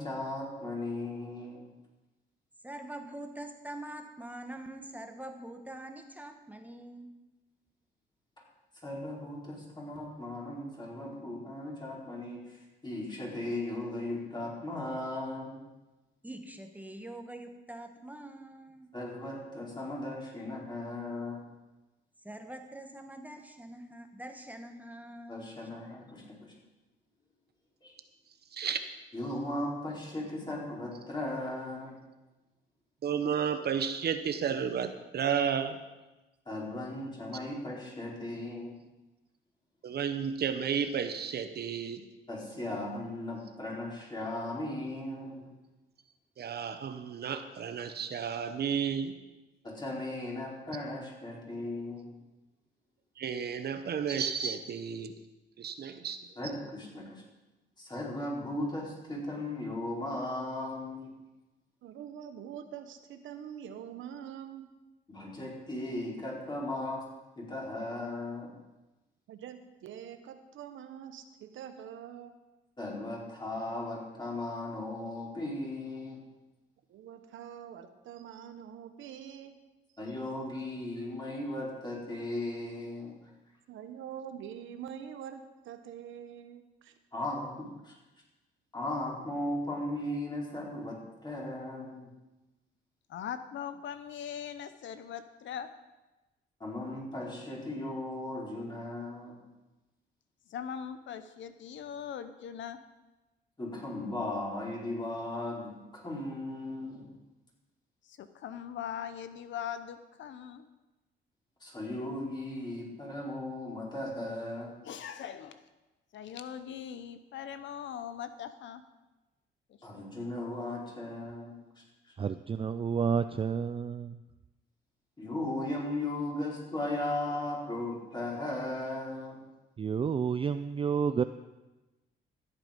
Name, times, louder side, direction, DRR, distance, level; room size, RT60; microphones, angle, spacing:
voice 1, 0.0-1.7 8.8-15.6 18.9-21.4 25.3-26.5 27.8-27.9 29.1-32.0 36.5-38.8 42.3-45.5 49.6-52.1 56.4-57.2 57.8-61.1 65.1-67.0 67.4-68.5 72.8-76.2 80.0-83.2 87.1-87.9 88.7-92.1 96.6-99.4 103.6-107.1 111.6-114.7 119.8-121.8 125.2-129.4, left 1 dB, 20° left, -4 dB, 4.7 m, -37 dB
voice 2, 2.6-7.2 16.2-18.9 22.2-25.7 26.2-26.3, right 1 dB, 10° right, 5 dB, 1.2 m, -44 dB
voice 3, 33.0-35.8 39.8-42.1 46.4-49.1 53.2-55.1 55.6-56.2, right 7 dB, 55° right, 9 dB, 0.9 m, -32 dB
voice 4, 61.8-64.7 69.3-72.4 76.9-79.6 83.7-86.9, right 9 dB, 80° right, 8 dB, 1.1 m, -45 dB
voice 5, 93.1-95.7 100.5-102.8 108.0-110.7 114.8-115.6 116.1-118.8 119.9-120.0, left 8 dB, 70° left, 11 dB, 0.8 m, -40 dB
voice 6, 122.2-124.2 129.8-131.2, right 6 dB, 30° right, 11 dB, 0.4 m, -30 dB
14.0 x 8.4 x 5.3 m, 1.1 s
cardioid pair, 90°, 20 cm